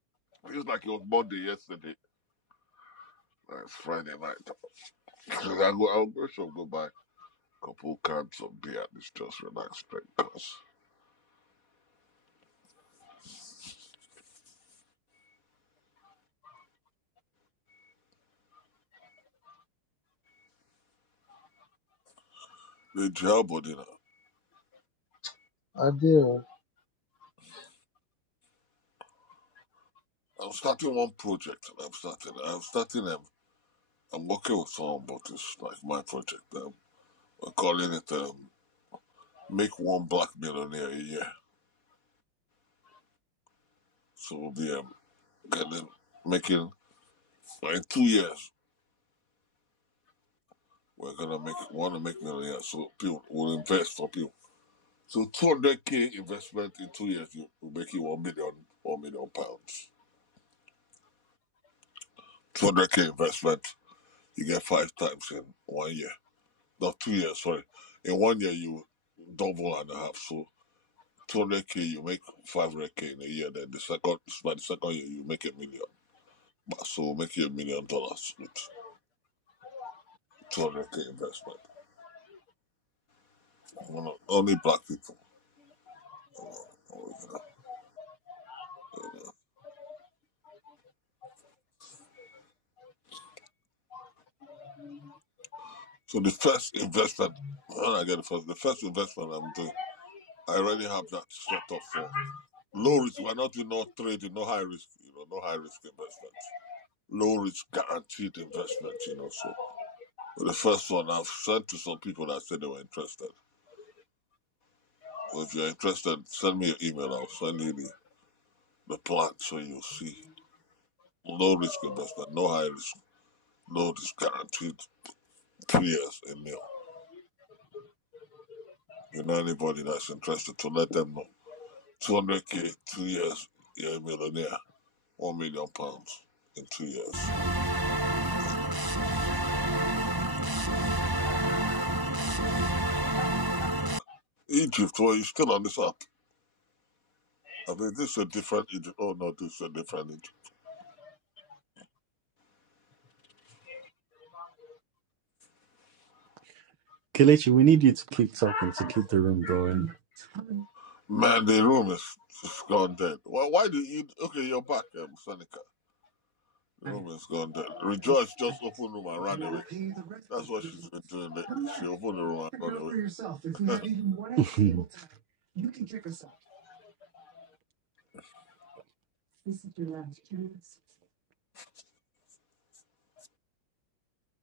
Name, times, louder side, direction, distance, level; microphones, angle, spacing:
voice 1, 0.4-1.9 2.9-3.0 3.5-4.9 5.3-6.9 7.6-10.6 13.2-13.8 22.3-22.7 22.9-24.0 27.4-27.5 30.4-33.2 34.1-36.7 37.4-38.5 39.5-41.4 44.2-44.9 45.4-45.9 46.2-46.7 47.5-48.5 51.0-54.3 55.1-59.8 62.5-63.7 64.4-66.2 66.8-68.8 69.2-70.4 71.3-72.2 72.4-75.9 76.7-78.7 80.5-81.6 83.7-85.1 86.3-86.6 86.9-87.4 89.0-89.3 91.8-91.9 92.2-92.3 93.1-93.2 95.6-97.3 97.7-99.7 100.5-102.1 102.7-104.8 105.1-105.7 106.0-106.1 107.1-109.5 110.4-113.3 115.3-117.9 118.9-120.2 121.2-122.9 123.7-124.7 125.7-126.7 129.1-131.3 132.0-133.5 133.8-134.6 135.2-136.2 136.6-137.3 138.4-138.6 144.5-145.9 147.7-150.2 160.8-165.6 166.8-169.6 170.3-172.9 173.7-173.9 181.6-181.7, left 4 dB, 40° left, 3.2 m, -31 dB
voice 2, 25.8-26.4 51.5-51.6 79.7-79.9 88.6-88.7 94.9-95.0 99.8-99.9 101.5-101.6 101.9-102.3 106.7-106.8 108.7-108.8 109.4-109.9 115.1-115.4 126.7-126.8 141.3-141.6 143.2-143.3 147.5-147.6 153.7-153.8 154.4-154.5 158.5-158.7 159.5-159.6 171.7-171.8, left 5 dB, 75° left, 4.2 m, -29 dB
sound 1, 137.1-144.0, right 1 dB, 10° right, 3.2 m, -29 dB
voice 3, 157.1-159.9 160.3-160.7 166.9-167.0 169.3-170.2 171.5-171.9 172.5-175.0 175.6-176.2 179.5-180.5, right 9 dB, 75° right, 2.4 m, -26 dB
omnidirectional pair, 2.3 m